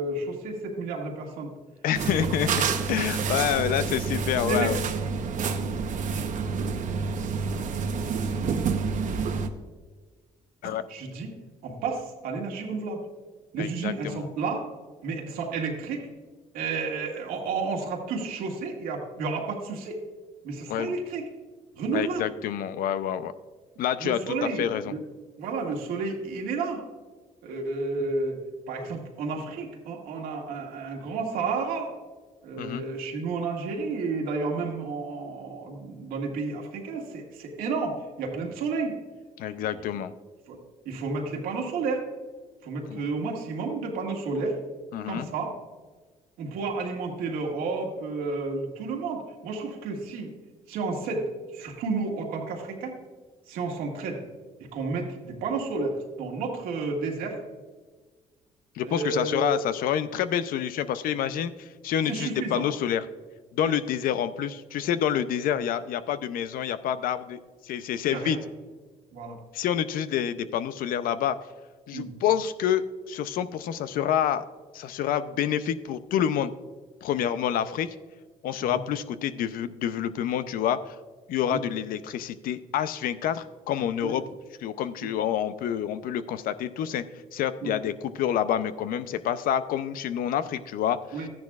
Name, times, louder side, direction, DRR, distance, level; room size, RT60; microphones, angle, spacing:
voice 1, 0.0-1.5 2.1-2.3 4.5-4.8 10.6-11.3 11.6-13.0 13.5-14.7 15.0-16.1 16.5-20.0 20.4-21.3 21.7-22.2 24.0-25.0 25.4-26.8 27.4-28.4 28.7-31.9 32.4-39.0 39.6-40.0 40.5-40.6 40.9-42.1 42.6-44.6 45.0-45.5 46.4-50.3 50.7-52.9 53.5-54.2 54.7-57.4 58.8-59.6 62.0-62.7 63.6-63.8 68.1-68.4 69.1-69.4 71.9-72.1 77.1-77.2 78.6-78.8 81.4-81.6 84.0-84.2 85.0-85.1 87.6-87.8 91.1-91.3, right 4 dB, 90° right, 0 dB, 1.9 m, -31 dB
voice 2, 1.8-2.5 2.9-4.8 10.6-10.8 13.6-14.3 20.7-20.9 21.9-23.3 23.8-24.9 32.6-32.8 39.4-40.1 42.9-43.0 44.9-45.3 58.7-63.0 63.5-68.4 69.5-71.4 71.9-74.4 74.7-76.5 77.0-77.9 78.4-80.9 81.3-84.2 84.6-87.0 87.3-91.3, left 10 dB, 75° left, 13 dB, 0.6 m, -28 dB
sound 1, 1.9-9.5, right 5 dB, 60° right, 0.9 m, -28 dB
13.5 x 10.5 x 2.4 m, 1.4 s
cardioid pair, 80°, 15 cm